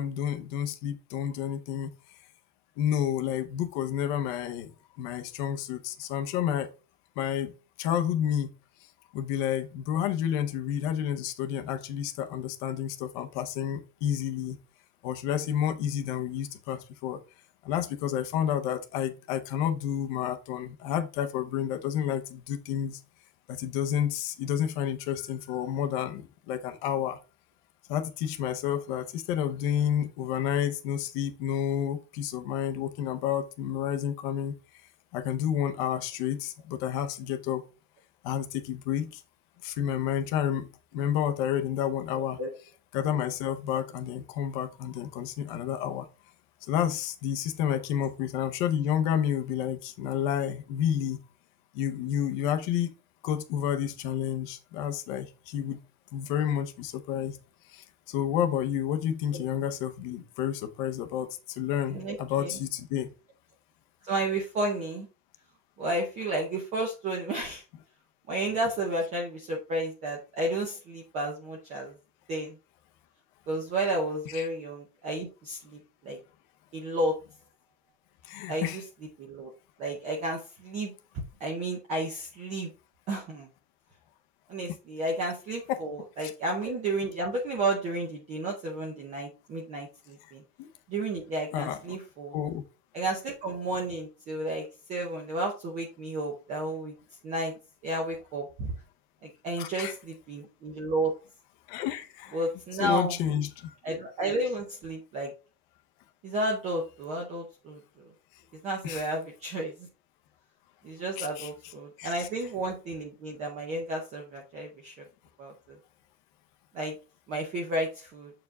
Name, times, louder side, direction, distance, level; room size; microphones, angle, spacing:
voice 1, 0.0-1.9 2.8-4.7 5.0-6.7 7.2-7.5 7.8-8.5 9.1-14.6 15.0-17.2 17.6-23.0 23.5-27.2 27.9-34.5 35.1-37.6 38.2-39.2 39.6-40.7 40.9-42.4 42.9-46.1 46.7-51.2 51.7-52.9 53.2-55.8 56.1-57.4 57.7-63.1 74.3-74.5 78.2-78.8 85.7-85.8 86.2-86.3 90.6-90.7 91.5-92.0 92.3-92.6 99.6-99.9 101.7-102.4 102.8-103.7 108.8-109.0 111.2-111.5 112.0-112.3, left 10 dB, 30° left, 0.8 m, -30 dB
voice 2, 42.2-42.6 59.3-59.4 61.9-62.6 64.0-65.1 65.8-67.6 68.3-72.0 72.3-72.6 73.5-76.2 76.7-77.2 78.5-78.8 79.2-79.5 79.8-80.9 81.4-82.7 83.1-83.5 84.5-90.4 90.9-92.4 92.9-97.0 97.2-97.5 97.8-98.7 99.2-101.1 102.3-103.2 103.8-105.3 106.2-108.1 108.6-109.9 110.8-115.0 115.4-115.8 116.7-117.0 117.3-118.3, right 1 dB, 15° right, 0.6 m, -32 dB
7.8 x 4.8 x 3.5 m
supercardioid pair, 180°, 49 cm